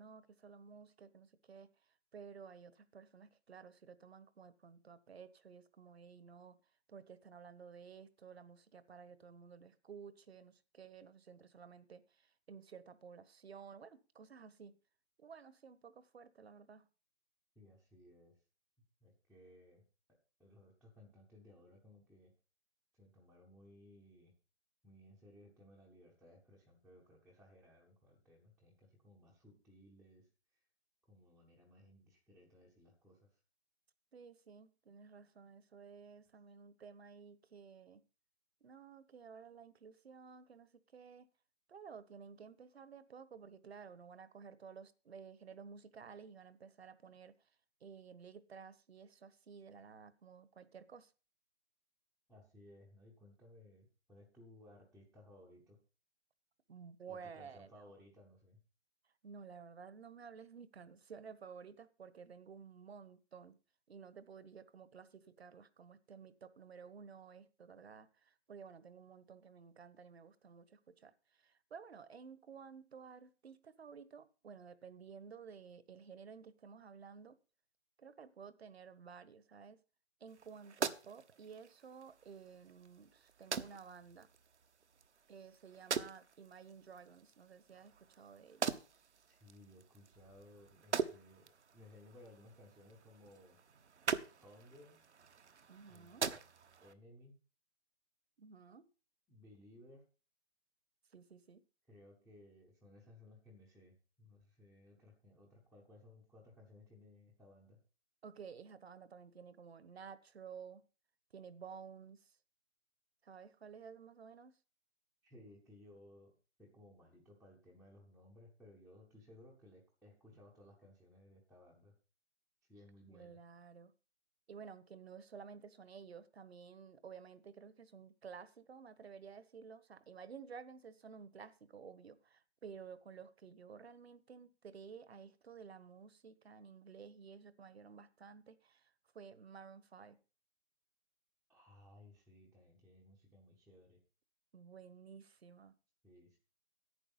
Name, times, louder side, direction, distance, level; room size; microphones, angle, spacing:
voice 1, 0.0-1.7 2.1-6.6 6.9-14.8 15.2-16.9 34.1-38.0 38.6-41.3 41.7-47.4 47.8-51.1 56.7-57.7 59.2-63.6 63.9-77.4 78.0-79.8 80.2-84.3 85.3-88.7 95.7-96.3 98.4-98.9 101.1-101.6 108.2-110.8 111.3-112.4 113.2-114.5 123.1-123.9 124.5-140.2 144.5-145.7, right 6 dB, 65° right, 1.3 m, -54 dB
voice 2, 17.5-18.4 19.0-19.8 20.4-22.3 22.9-24.3 24.8-30.3 31.0-33.4 52.3-55.8 57.1-58.6 89.2-93.6 94.4-95.0 95.9-96.4 96.8-97.4 99.3-100.0 101.9-107.8 115.2-116.3 116.6-121.9 122.7-123.4 141.5-144.0 146.0-146.4, left 1 dB, ahead, 0.8 m, -61 dB
sound 1, 80.3-96.9, right 6 dB, 80° right, 1.1 m, -44 dB
11.0 x 8.7 x 5.5 m
hypercardioid pair, 160°, 34 cm